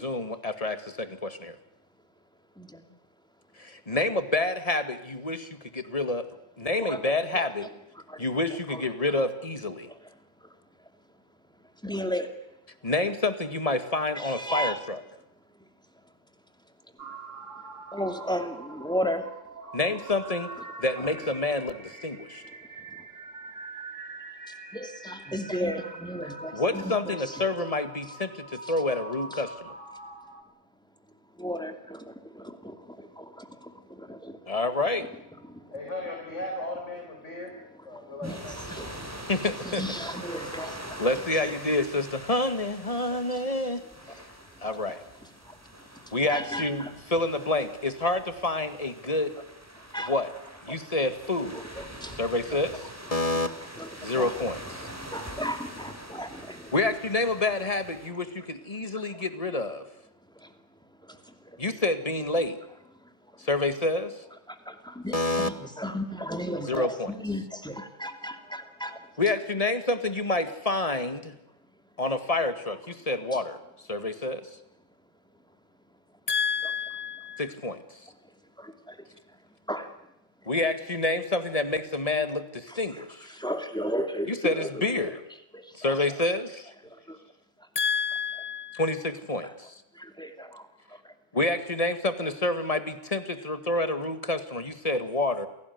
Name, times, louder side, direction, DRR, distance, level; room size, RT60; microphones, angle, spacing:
voice 1, 0.0-1.6 3.6-6.3 6.6-7.7 8.2-9.9 12.8-15.0 19.7-20.5 20.8-22.4 26.5-29.8 34.5-35.1 39.3-39.8 41.0-44.2 44.6-45.0 46.1-46.8 47.1-49.3 50.1-50.3 50.6-51.6 52.2-52.7 53.1-53.5 54.0-54.9 56.7-59.8 61.6-62.6 63.4-64.2 65.1-65.5 66.7-67.1 69.2-71.4 72.0-73.6 73.9-74.5 76.3-78.0 80.5-83.4 84.3-85.2 85.7-86.7 87.8-89.8 91.3-95.5, left 2 dB, 30° left, 10 dB, 2.1 m, -28 dB
voice 2, 2.6-2.9 6.8-7.7 7.9-8.2 8.5-9.2 9.9-10.1 10.4-10.9 11.8-12.6 14.1-14.8 15.5-15.7 16.7-16.8 17.1-17.2 17.9-19.3 21.0-21.1 22.2-23.1 24.5-27.5 28.6-28.7 29.3-29.4 31.3-34.6 35.4-35.8 37.2-39.3 39.6-41.1 41.4-41.6 43.1-43.2 44.1-44.6 45.2-46.9 49.8-50.1 50.7-50.9 51.5-52.2 52.5-52.6 53.8-54.5 54.8-56.7 57.4-57.5 58.8-59.2 60.3-60.6 60.9-61.6 62.9-63.5 64.5-69.1 73.3-73.4 76.6-76.7 78.2-79.4 79.7-80.0 80.4-80.5 82.7-85.2 85.5-85.9 86.8-87.2 87.6-87.7 89.4-89.5 89.9-91.1, equal, 5° left, 6 dB, 2.6 m, -36 dB
sound 1, 17.0-30.4, right 2 dB, 85° right, 3.3 m, -43 dB
voice 3, 35.7-37.5 37.8-38.6, left 1 dB, 75° left, 1 dB, 5.5 m, -36 dB
sound 2, 38.2-58.1, right 1 dB, 10° right, 3.3 m, -44 dB
28.0 x 18.0 x 9.5 m, 0.85 s
omnidirectional pair, 1.3 m